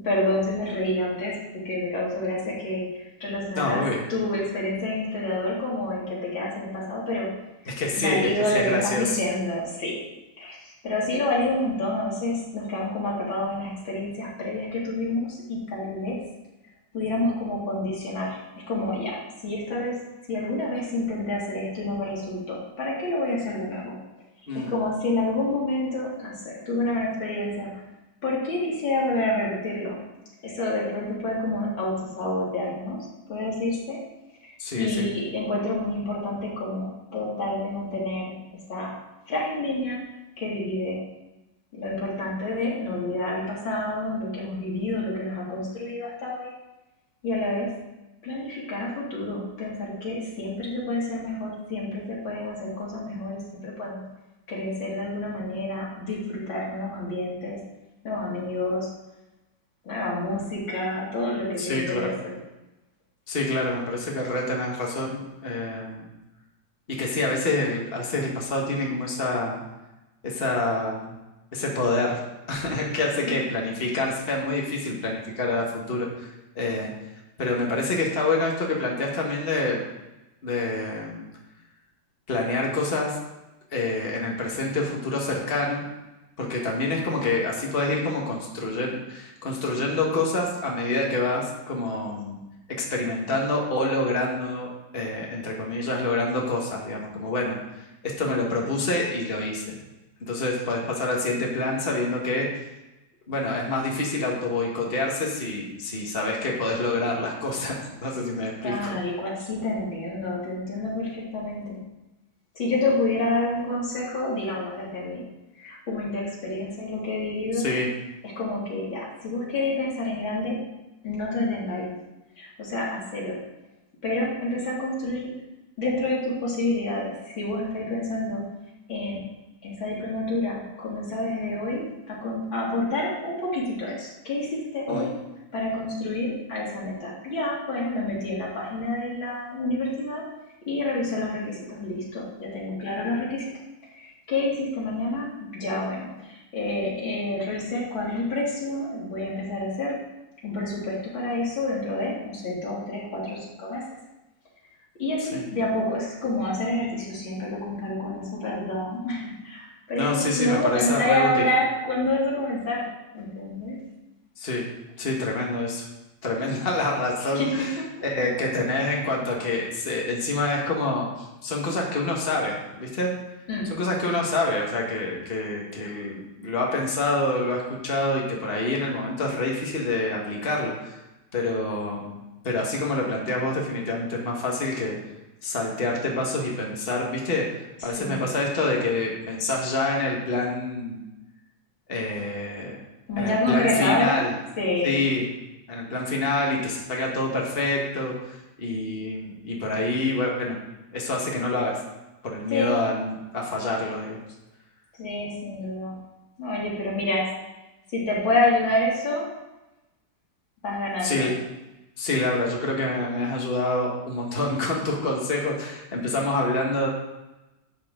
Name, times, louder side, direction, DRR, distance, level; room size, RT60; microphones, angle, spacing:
voice 1, 0.0-3.8 4.1-7.3 8.0-10.1 10.4-16.2 16.9-18.4 18.7-20.0 20.3-24.0 24.6-27.7 28.2-30.0 30.4-34.0 34.4-38.4 38.7-38.9 39.3-40.1 40.4-41.0 41.7-46.5 47.2-47.7 48.2-54.0 54.5-57.6 58.0-58.9 59.8-62.4 108.6-111.8 112.6-115.2 115.6-117.7 118.4-120.6 121.0-121.9 122.4-123.4 124.0-125.3 125.8-128.5 128.9-129.2 129.6-135.1 135.5-140.3 140.7-143.4 143.9-150.0 150.4-153.8 155.0-162.9 163.1-163.8 167.2-167.9 173.5-173.7 187.8-188.3 193.1-194.3 194.6-195.1 202.5-202.7 205.0-206.0 206.4-207.3 207.9-209.3 210.6-211.3, left 2 dB, 85° left, -5 dB, 3.4 m, -28 dB
voice 2, 3.6-4.0 7.7-9.1 24.5-24.7 34.6-35.1 61.6-62.0 63.3-66.1 66.9-69.6 70.2-71.1 71.5-72.2 72.5-76.9 77.4-79.8 80.4-81.2 82.3-83.2 83.7-85.9 86.4-92.4 92.8-94.7 94.9-97.6 98.2-99.8 100.2-102.6 103.3-107.8 108.0-109.0 117.5-117.9 134.9-135.1 155.3-155.4 160.0-161.5 164.4-164.7 165.0-165.9 166.2-167.7 168.0-173.1 173.7-181.0 181.3-185.0 185.4-191.1 191.9-192.8 193.2-194.3 194.8-195.3 195.7-200.6 200.9-201.8 202.2-204.2 211.0-211.3 212.0-216.9, left 2 dB, 30° left, -1 dB, 1.7 m, -27 dB
11.5 x 7.5 x 3.8 m, 0.99 s
omnidirectional pair, 2.1 m